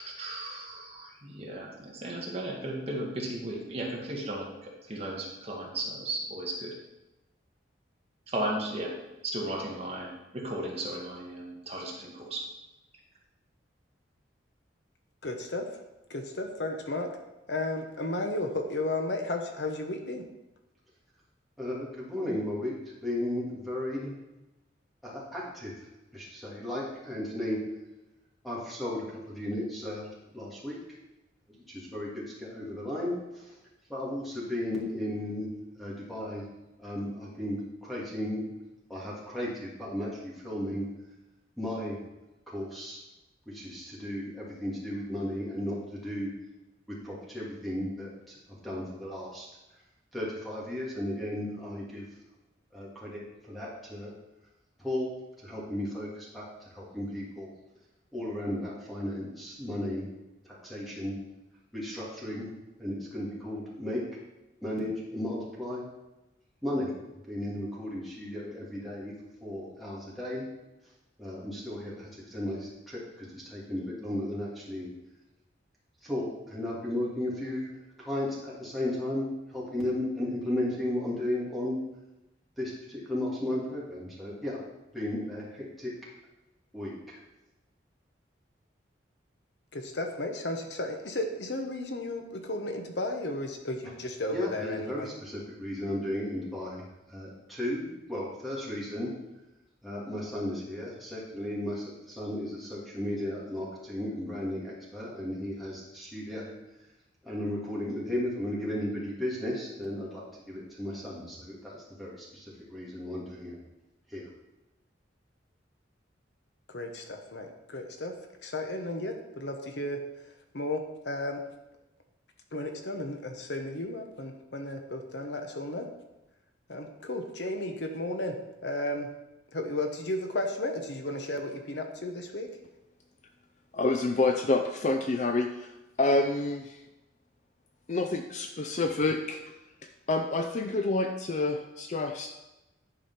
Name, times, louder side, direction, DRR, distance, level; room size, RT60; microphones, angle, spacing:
voice 1, 0.0-6.7 8.3-9.0 9.2-12.5, right 1 dB, 35° right, -2 dB, 1.9 m, -35 dB
voice 2, 15.2-15.6 16.1-17.1 17.5-20.2 89.7-95.1 116.7-118.1 118.4-120.0 120.5-121.4 122.5-125.9 126.7-128.4 128.6-129.1 129.5-132.5, left 2 dB, 65° left, 4 dB, 1.0 m, -34 dB
voice 3, 21.6-22.7 23.0-24.1 25.0-25.7 26.1-27.6 28.4-30.8 31.7-33.6 33.9-35.5 35.8-36.4 36.8-38.5 38.9-40.8 41.6-42.0 42.5-43.0 43.5-46.3 46.9-49.5 50.1-52.0 52.7-54.1 54.8-55.1 55.4-57.5 58.1-60.1 60.5-61.1 61.7-62.5 62.8-64.0 64.6-65.9 66.6-66.9 67.3-69.1 69.4-70.4 71.2-74.9 76.0-77.7 78.0-81.8 82.6-84.6 84.9-85.9 86.7-87.2 94.3-96.8 97.1-99.1 99.8-106.5 107.2-113.6 114.1-114.2, left 1 dB, ahead, -7 dB, 2.6 m, -35 dB
voice 4, 133.7-135.7 136.0-136.8 137.9-139.4 140.1-142.3, left 2 dB, 40° left, 5 dB, 0.5 m, -28 dB
10.5 x 5.0 x 5.7 m, 1.0 s
head